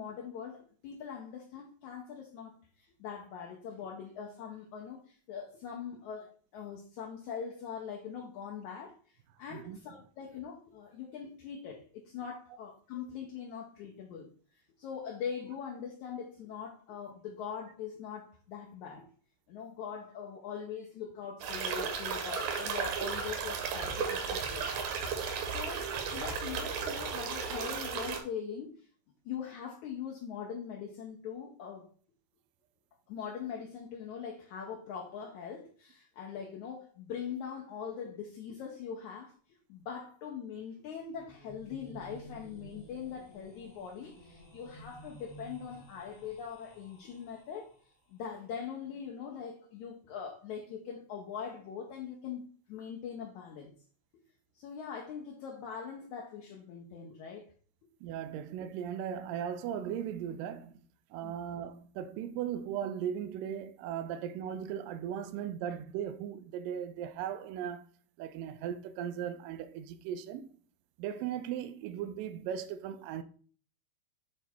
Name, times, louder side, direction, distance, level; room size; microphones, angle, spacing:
voice 1, 0.0-14.3 14.8-19.1 19.5-24.7 25.5-28.7 29.3-31.9 33.1-39.3 39.7-47.8 48.1-53.7 54.6-57.5 61.2-61.3, left 7 dB, 75° left, 1.8 m, -42 dB
sound 1, 21.4-28.2, right 6 dB, 70° right, 2.6 m, -34 dB
sound 2, 41.1-48.0, right 1 dB, 40° left, 0.5 m, -53 dB
voice 2, 58.0-60.8 61.1-67.9 68.2-70.5 71.0-73.2, right 9 dB, 85° right, 1.9 m, -37 dB
8.6 x 3.5 x 4.5 m
omnidirectional pair, 4.7 m